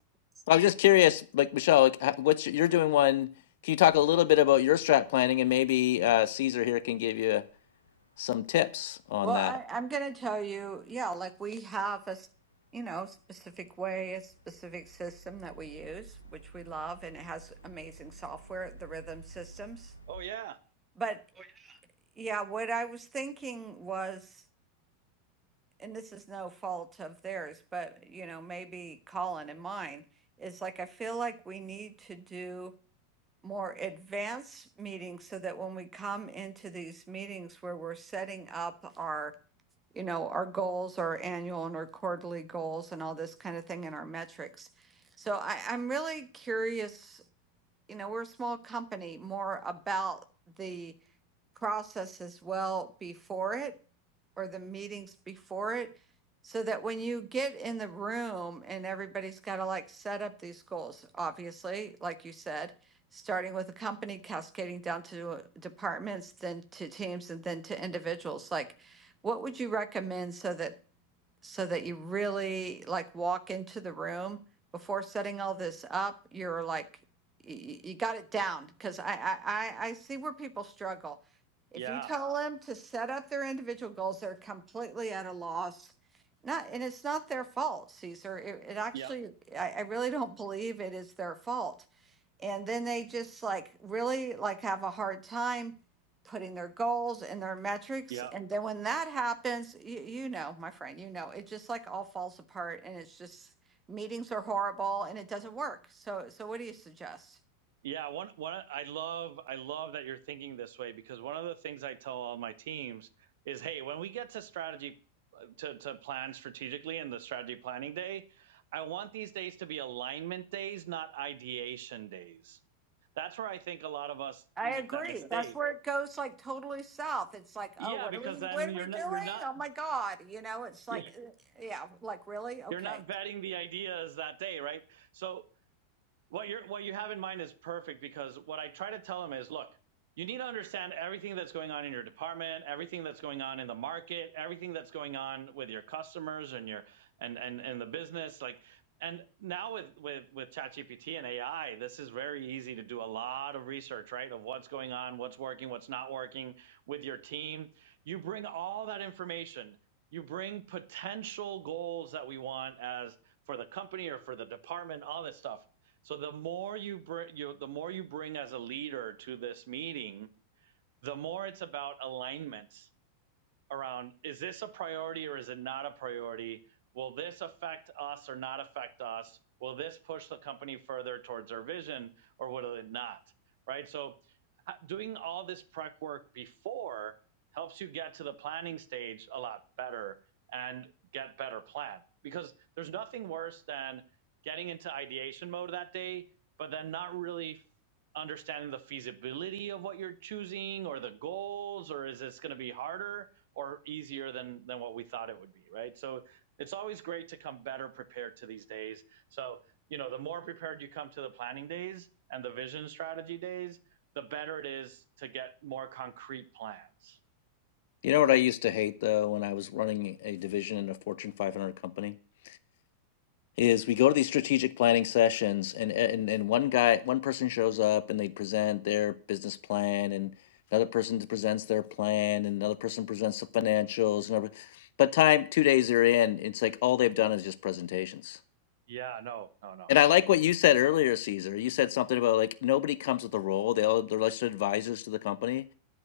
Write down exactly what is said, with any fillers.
I was just curious, like Michelle, like, what's you're doing one? Can you talk a little bit about your strat planning, and maybe uh, Caesar here can give you some tips on Well, I, that? I'm going to tell you, yeah, like we have a, s- you know, specific way, a specific system that we use, which we love, and it has amazing software, the Rhythm Systems. Oh yeah. But yeah, what I was thinking was, and this is no fault of theirs, but you know, maybe Colin and mine, is like I feel like we need to do more advanced meetings so that when we come into these meetings where we're setting up our, you know, our goals, our annual and our quarterly goals and all this kind of thing and our metrics. So I, I'm really curious, you know, we're a small company, more about the process as well before it or the meetings before it. So that when you get in the room and everybody's got to like set up these goals, obviously, like you said, starting with a company, cascading down to departments, then to teams, and then to individuals. Like, what would you recommend so that so that you really like walk into the room before setting all this up? You're like, you, you got it down because I, I I I see where people struggle. If you Yeah. tell them to set up their individual goals, they're completely at a loss. Not, and it's not their fault, Caesar. It, it actually, I, I really don't believe it is their fault. And then they just like really like have a hard time putting their goals and their metrics. Yeah. And then when that happens, you, you know, my friend, you know, it just like all falls apart and it's just meetings are horrible and it doesn't work. So, so what do you suggest? Yeah, one one I love I love that you're thinking this way, because one of the things I tell all my teams is, hey, when we get to strategy to, to plan strategically in the strategy planning day, I want these days to be alignment days, not ideation days. That's where I think a lot of us I agree. That's where it goes like totally south. It's like, oh, yeah, what, because are we, what are we doing? Not, oh my God. You know, it's like, yeah, like really? Okay. You're not vetting the ideas that day, right? So what you're what you have in mind is perfect, because what I try to tell them is, look, you need to understand everything that's going on in your department, everything that's going on in the market, everything that's going on with your customers and your and and, and the business. Like, and now with with with ChatGPT and A I, this is very easy to do a lot of research, right? Of what's going on, what's working, what's not working with your team. You bring all that information. You bring potential goals that we want as for the company or for the department, all this stuff. So the more you bring, you, the more you bring as a leader to this meeting, the more it's about alignments around, is this a priority or is it not a priority? Will this affect us or not affect us? Will this push the company further towards our vision or will it not, right? So doing all this prep work before helps you get to the planning stage a lot better and get better plan, because there's nothing worse than getting into ideation mode that day, but then not really understanding the feasibility of what you're choosing or the goals, or is this going to be harder or easier than than what we thought it would be, right? So it's always great to come better prepared to these days. So, you know, the more prepared you come to the planning days and the vision strategy days, the better it is to get more concrete plans. You know what I used to hate, though, when I was running a division in a Fortune five hundred company? Is we go to these strategic planning sessions, and, and and one guy, one person shows up and they present their business plan, and another person presents their plan, and another person presents the financials, and everything. But time two days they're in, it's like all they've done is just presentations. Yeah, no, no, no. And I like what you said earlier, Caesar. You said something about like nobody comes with a role; they all they're just advisors to the company.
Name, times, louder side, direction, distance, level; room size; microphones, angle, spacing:
voice 1, 0.5-3.3 3.6-7.4 8.2-9.5 218.0-222.1 223.6-230.3 230.7-234.7 235.0-238.4 239.9-245.6, left 14 dB, 55° left, 0.6 m, -26 dB
sound 1, 3.9-5.5 14.1-20.2, right 3 dB, 80° left, 1.7 m, -51 dB
voice 2, 9.2-12.3 12.7-19.9 21.0-21.8 22.2-24.4 25.8-30.0 30.4-32.7 33.4-39.3 39.9-44.7 45.2-47.2 47.9-50.2 50.6-50.9 51.6-53.7 54.4-55.9 56.4-62.7 63.1-70.7 71.4-74.4 74.7-76.9 77.4-81.2 81.7-85.9 86.4-91.8 92.4-95.8 96.2-103.5 103.9-107.4 124.6-133.0, right 4 dB, 15° right, 1.2 m, -37 dB
voice 3, 20.1-20.6 81.7-82.1 88.9-89.1 98.1-98.3 107.8-113.1 113.5-114.9 115.3-122.6 123.2-125.5 127.8-129.5 130.9-131.1 132.7-135.4 136.3-139.7 140.2-159.8 160.1-163.1 163.5-165.6 166.0-170.3 171.0-172.9 173.7-176.6 176.9-182.1 182.4-183.2 183.7-184.1 184.7-187.1 187.5-190.2 190.5-192.5 192.8-194.0 194.4-196.3 196.6-197.6 198.1-203.3 203.6-209.6 209.9-213.8 214.2-217.2 238.9-239.9, right 11 dB, 55° right, 0.7 m, -39 dB
10.5 x 5.4 x 7.7 m
figure-of-eight pair, 90°, 0 cm